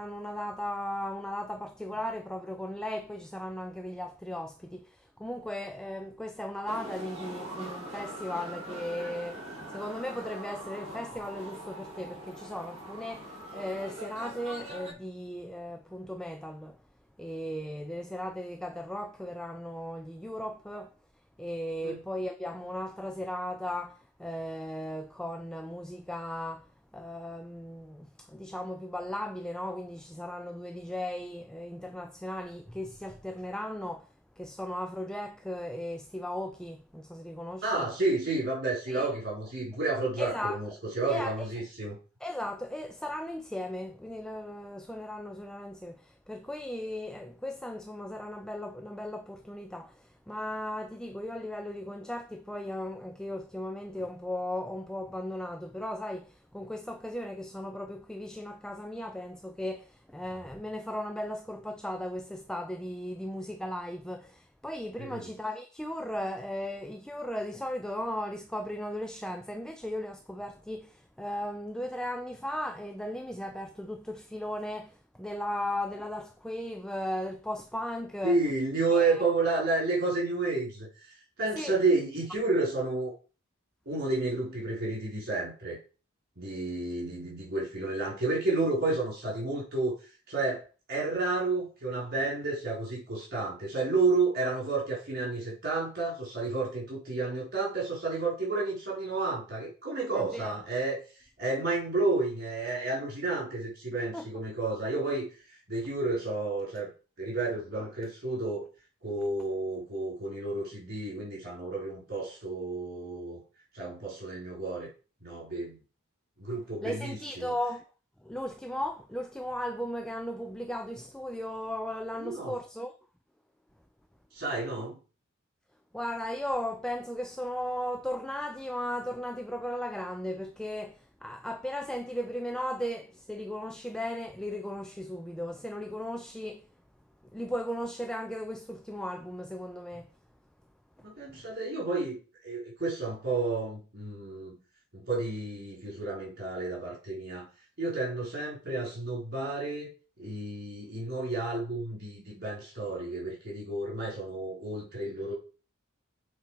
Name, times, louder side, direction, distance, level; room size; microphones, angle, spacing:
voice 1, 0.0-16.8 17.2-20.9 21.4-34.1 34.4-37.9 38.9-39.1 40.2-40.6 41.1-41.5 42.2-78.4 78.9-79.2 81.6-81.8 100.1-100.6 104.1-104.3 116.8-117.8 118.2-122.9 125.9-136.7 137.3-140.1, left 1 dB, 5° left, 0.4 m, -36 dB
sound 1, 6.7-14.9, right 1 dB, 35° right, 3.7 m, -42 dB
voice 2, 37.6-42.0 65.0-65.3 78.2-83.1 83.8-85.8 86.4-90.0 90.3-101.0 101.4-105.3 105.7-106.9 107.2-108.7 109.0-113.4 113.7-114.9 115.2-115.8 116.4-117.5 122.2-122.5 124.3-125.0 141.0-144.6 144.9-147.5 147.8-149.9 150.2-155.3, right 3 dB, 50° right, 4.4 m, -31 dB
8.4 x 4.4 x 5.0 m
head